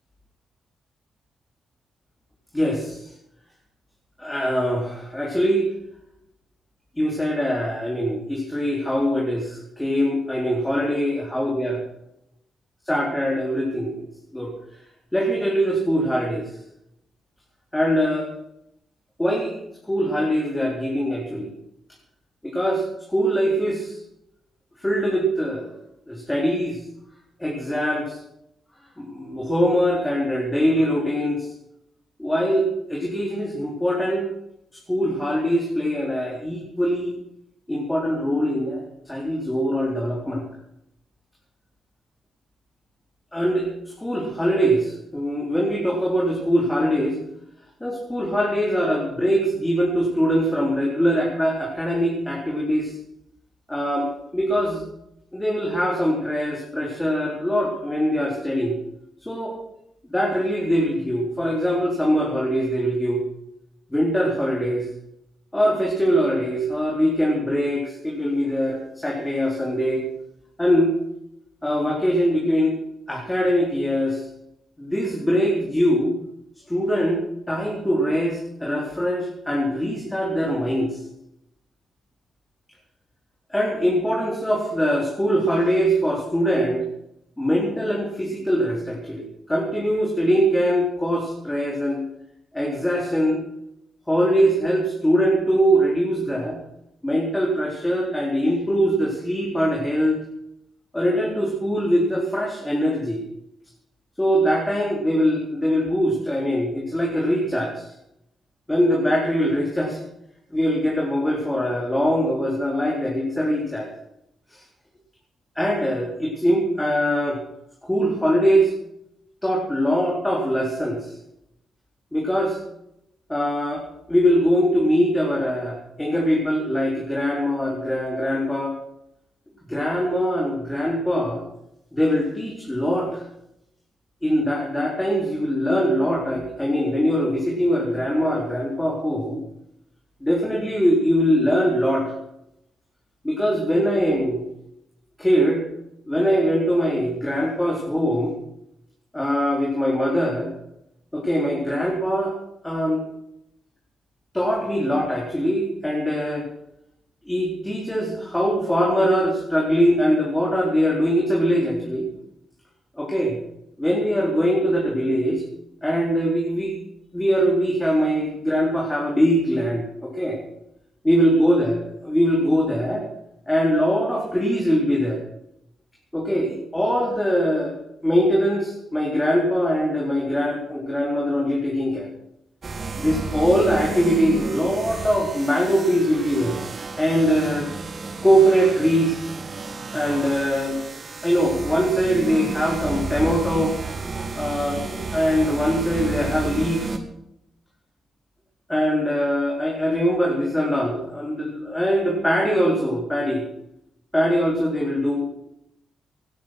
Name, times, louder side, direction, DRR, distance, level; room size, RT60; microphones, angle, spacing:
voice 1, 2.5-3.1 4.2-5.7 7.0-11.8 12.9-14.0 14.3-14.5 15.1-16.5 17.7-18.3 19.2-19.5 19.9-21.5 22.4-24.0 24.8-25.7 26.1-26.8 27.4-28.2 29.0-31.5 32.2-34.3 34.9-37.1 37.7-40.4 43.3-43.7 44.0-47.2 47.8-52.9 53.7-54.8 55.3-58.8 59.3-59.6 60.1-63.2 63.9-64.9 65.5-70.1 70.6-70.9 71.6-72.7 73.1-74.2 74.8-76.1 76.7-81.0 83.5-86.8 87.4-92.0 92.5-93.4 94.1-96.6 97.0-100.2 100.9-103.2 104.2-107.9 108.7-110.0 110.5-113.9 114.5-114.6 115.6-117.4 117.8-118.7 119.4-121.1 122.1-122.6 123.3-128.7 129.7-131.4 131.9-133.2 134.2-139.4 140.2-142.1 143.2-144.5 145.2-145.6 146.1-148.3 149.1-150.5 151.1-152.3 152.6-153.0 154.3-156.5 157.3-162.1 163.0-163.4 163.8-165.4 165.8-166.7 167.1-170.4 171.0-173.1 173.5-175.2 176.1-177.8 178.0-182.1 183.0-186.6 187.0-187.7 188.2-189.2 189.9-190.8 191.2-193.7 194.3-197.0 198.7-203.4 204.1-205.3, equal, 10° left, -2 dB, 4.2 m, -22 dB
sound 1, 182.6-197.0, right 3 dB, 45° right, 2.1 m, -32 dB
17.5 x 12.0 x 6.2 m, 0.81 s
cardioid pair, 85°, 0 cm